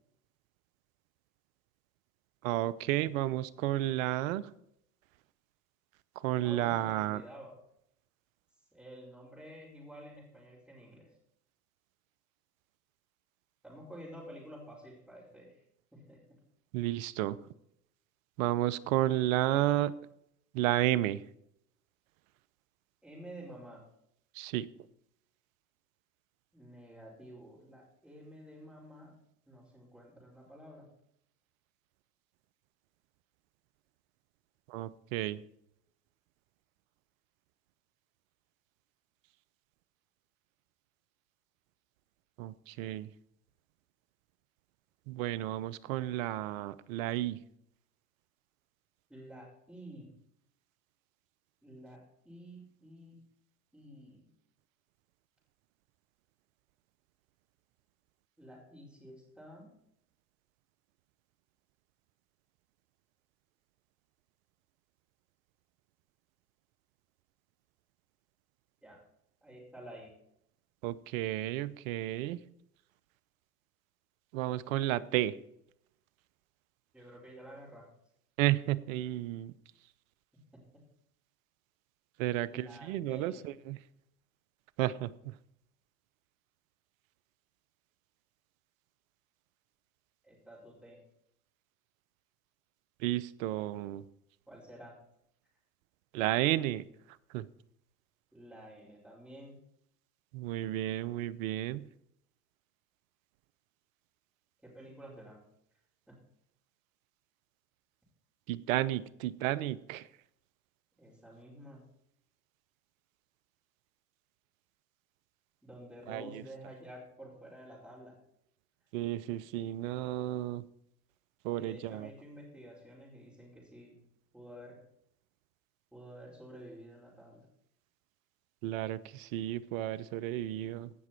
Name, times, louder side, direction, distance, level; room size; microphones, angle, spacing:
voice 1, 2.4-4.5 6.2-7.2 16.7-17.4 18.4-19.9 20.5-21.2 24.3-24.7 34.7-35.4 42.4-43.1 45.1-47.4 70.8-72.4 74.3-75.4 78.4-79.5 82.2-83.8 84.8-85.3 93.0-94.0 96.1-96.9 97.3-97.5 100.3-101.9 108.5-110.1 116.1-116.4 118.9-120.6 121.4-122.1 128.6-130.9, right 14 dB, 60° right, 0.7 m, -32 dB
voice 2, 6.4-7.6 8.7-11.1 13.6-15.6 15.9-16.4 23.0-23.8 26.5-29.1 29.5-30.9 49.1-50.1 51.6-53.2 53.7-54.3 58.4-59.7 68.8-69.0 69.4-70.1 76.9-77.9 80.7-80.8 82.4-83.5 90.2-91.0 94.5-95.0 98.3-99.6 104.6-105.4 106.1-106.2 111.0-111.8 115.6-118.1 120.2-120.3 121.5-123.9 124.3-124.8 125.9-127.5, equal, ahead, 4.6 m, -50 dB
17.0 x 6.0 x 4.4 m
hypercardioid pair, 95°, 44 cm